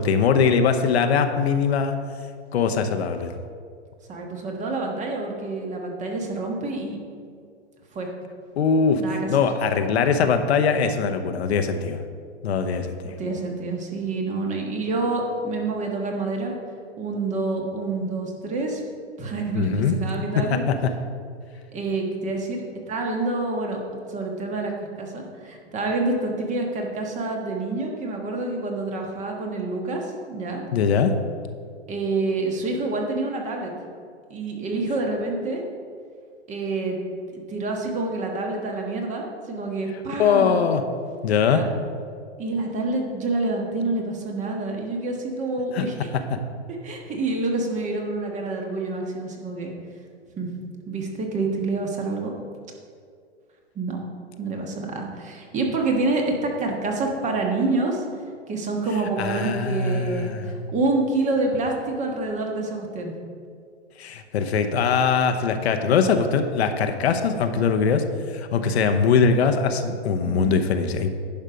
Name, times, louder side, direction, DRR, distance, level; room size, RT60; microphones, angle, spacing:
voice 1, 0.0-2.0 2.5-3.3 8.6-9.0 9.3-12.0 12.4-13.1 19.5-20.0 20.5-20.8 30.7-31.1 40.2-40.8 41.2-41.7 45.7-45.9 59.2-60.5 64.0-68.1 68.3-71.1, left 6 dB, 65° left, 7 dB, 0.9 m, -21 dB
voice 2, 4.1-7.0 7.9-8.1 9.0-9.3 13.1-16.6 17.0-18.8 19.2-20.6 21.7-23.8 24.1-24.7 25.0-30.6 31.9-33.7 34.3-35.6 36.5-37.0 37.3-40.6 41.5-41.7 42.4-46.1 46.8-49.7 50.4-50.5 50.8-52.3 53.7-54.0 54.4-58.0 58.5-63.1 70.2-70.6, right 3 dB, 20° right, 1 dB, 1.4 m, -27 dB
10.5 x 5.4 x 5.1 m, 2.2 s
hypercardioid pair, 125°, 34 cm